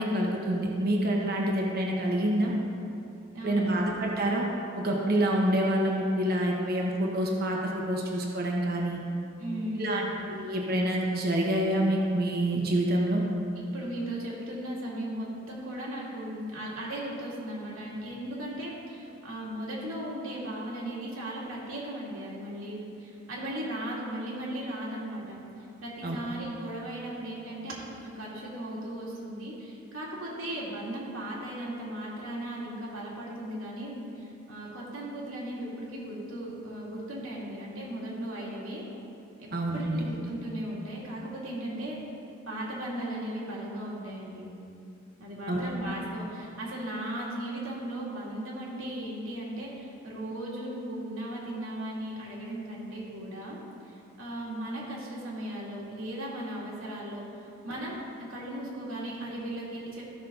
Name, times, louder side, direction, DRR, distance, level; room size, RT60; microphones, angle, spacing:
voice 1, 0.0-2.5 3.4-4.5 4.8-9.0 9.8-10.0 10.4-13.2 26.0-26.2 39.5-40.1 45.5-45.6, right 1 dB, 50° right, -1 dB, 1.2 m, -27 dB
voice 2, 3.3-3.8 9.4-10.2 13.5-25.4 25.8-38.9 39.4-42.0 42.5-44.5 45.2-60.0, right 1 dB, 90° right, -5 dB, 2.7 m, -37 dB
15.0 x 6.4 x 3.9 m, 2.6 s
head